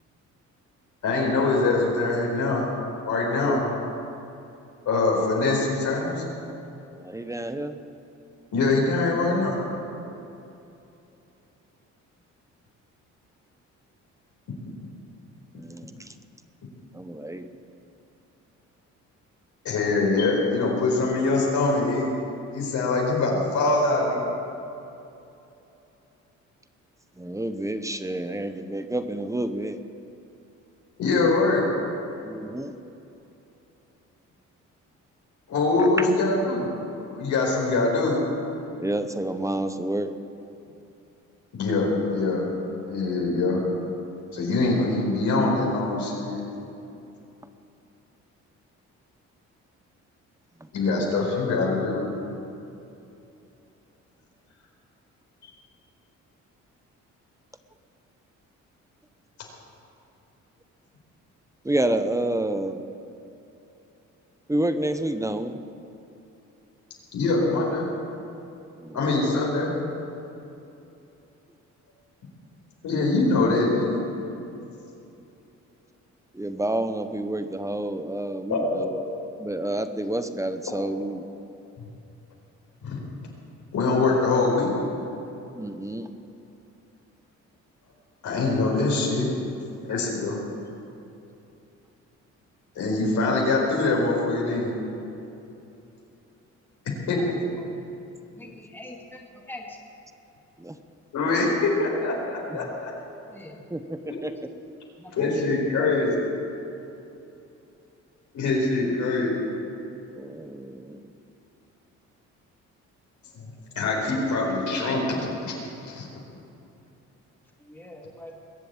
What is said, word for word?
I ain't know his ass was there right now. Right now. Uh, Finesse Times. Are you down here? Yeah, he down here right now. I'm late. Hell yeah. You don't put something in your stomach. You, you sound like you about to fall out. A little bit. Shit. I gotta get back up in a little bit. Yeah, right. Mm-hmm. Well, what you gotta do? You got something you gotta do. Yeah, take my mom's to work. Yeah, yeah, yeah, yeah. So you ain't gonna even be on that long shit. You got stuff you gotta do. We gotta, uh, we work next week, don't we? Yeah, Monday. I mean, Sunday. Yeah, you know that. Yeah, but I don't know if we work the whole uh, week, though. But uh, I think what's got it told me. We don't work the whole week? Mm-hmm. I ain't know this shit. That's it, though. And you finally got through that one for you, didn't you? That shit crazy. That shit crazy. I keep probably drunk.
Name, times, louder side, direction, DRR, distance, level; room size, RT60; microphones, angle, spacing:
voice 1, 1.0-2.7 3.1-3.6 4.8-6.2 8.5-9.6 19.6-22.1 22.5-24.3 31.0-31.7 35.5-36.7 37.1-38.2 41.5-42.5 42.9-43.6 44.3-46.4 50.7-52.1 67.1-67.9 68.9-69.7 72.8-74.0 78.5-78.9 82.8-83.0 83.7-84.7 88.2-89.3 89.8-90.4 92.7-94.7 97.1-97.4 101.1-102.9 104.1-104.2 105.1-106.1 108.3-109.4 113.3-113.5 113.8-115.6 115.9-116.1, left 3 dB, 75° left, -2 dB, 4.6 m, -23 dB
voice 2, 6.9-7.8 15.5-16.1 16.9-17.5 27.2-29.8 32.2-32.8 36.0-36.1 38.8-40.2 50.6-50.7 61.6-62.9 64.5-65.6 68.7-69.1 76.3-79.0 79.4-81.3 85.5-86.1 98.4-98.6 100.6-100.8 102.5-102.6 103.7-104.5 110.2-111.1, right 1 dB, 10° right, 9 dB, 0.9 m, -29 dB
voice 3, 98.4-99.2 99.5-99.8 103.3-103.6 104.9-105.4 105.8-106.0 117.6-118.3, left 1 dB, 5° left, -1 dB, 2.2 m, -42 dB
21.5 x 7.6 x 8.8 m, 2.8 s
cardioid pair, 90°, 30 cm